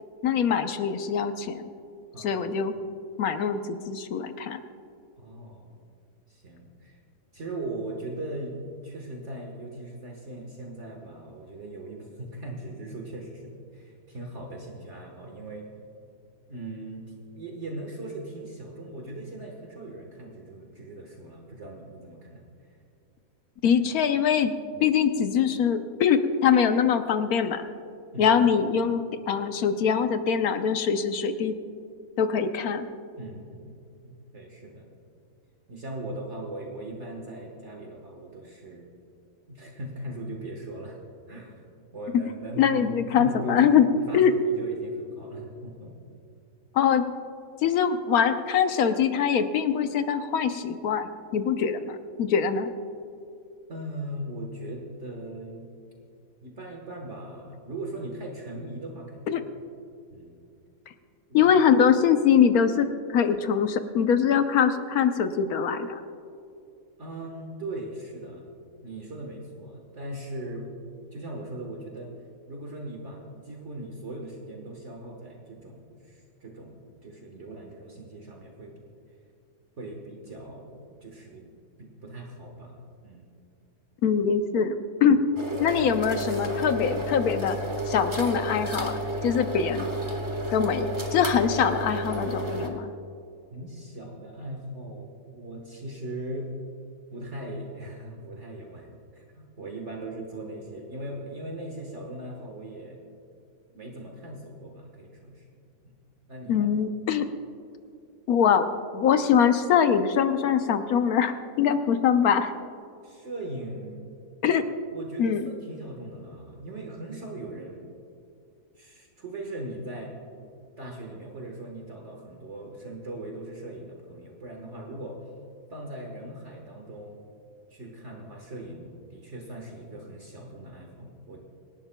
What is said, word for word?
那你买书也是要钱，所以我就买那种纸质书来看。哦，行。其实我我觉得确实在，尤其是在现现在吧，我觉得有一部分看纸质书确实是挺好的兴趣爱好，因为嗯，也也能说是挺小众。我觉得现在很少有人看纸质纸质的书了，不知道你你怎么看？的确，因为毕竟纸质书它没有那么方便嘛，然后嗯你用啊、呃手机啊或者电脑就随时随地都可以看。嗯嗯嗯，对，是的。你像我的话，我我一般在家里的话，我都是看书就别说了，我能能那你是能看什么？控住自己不刷手机就已经很好了。哦，其实玩看手机它也并不是个坏习惯，你不觉得吗？你觉得呢？嗯，我觉得一半一半吧。如果说你太沉迷的话，肯定是，嗯，因为很多信息你都是可以从手，你都是要靠看手机得来的。嗯，对，是的，你说的没错。但是，就像我说的，我觉得，如果说你把几乎你所有的时间都消耗在这种这种就是浏览这种信息上面，会会比较就是不不太好吧？嗯嗯，也是。那你有没有什么特别特别的小众的爱好啊？就是别人都没有，就是很小的爱好那种，你有吗？很小的爱好，我其实不太不太有哎。我一般都是做那些，因为因为那些小众的爱好我也没怎么探索过吧，可以说是。嗯，那你呢？嗯，我我喜欢摄影，算不算小众呢？应该不算吧。摄影，我觉得算挺嗯，小众的了，因为很少有人，除非是你在大学里面，或者说你找到很多身周围都是摄影的朋友，不然的话，如果放在人海当中去看的话，摄影的确算是一个很小众的爱好。我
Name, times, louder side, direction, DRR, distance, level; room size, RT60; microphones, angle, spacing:
voice 1, 0.2-1.7 2.2-2.7 3.2-4.6 23.6-24.5 24.8-27.6 28.2-31.5 32.2-32.9 42.6-44.3 46.7-47.1 47.6-52.7 59.3-59.4 61.3-66.0 84.0-85.2 85.6-87.6 87.9-89.9 90.5-92.9 106.5-107.3 108.3-112.5 114.4-114.6 115.2-115.5, left 7 dB, 80° left, 8 dB, 1.2 m, -23 dB
voice 2, 5.2-5.8 6.3-7.0 7.3-15.7 16.5-22.5 23.7-23.8 24.8-24.9 28.1-28.4 33.2-33.8 34.0-34.9 35.7-38.9 39.5-41.0 41.3-41.6 41.9-46.0 53.7-55.7 56.4-59.3 60.1-60.4 61.3-61.6 67.0-68.4 68.8-72.1 72.5-78.7 79.8-81.5 81.8-82.8 83.0-83.3 93.5-96.5 97.1-103.0 103.7-105.6 105.8-106.0 106.3-106.7 113.0-114.1 114.9-117.9 118.8-120.1 120.8-125.2 125.7-127.2 127.7-131.4, right 1 dB, 50° right, 0 dB, 1.6 m, -39 dB
sound 1, 85.3-92.7, equal, 20° right, 1.3 m, -31 dB
26.0 x 11.5 x 2.2 m, 2.5 s
omnidirectional pair, 1.5 m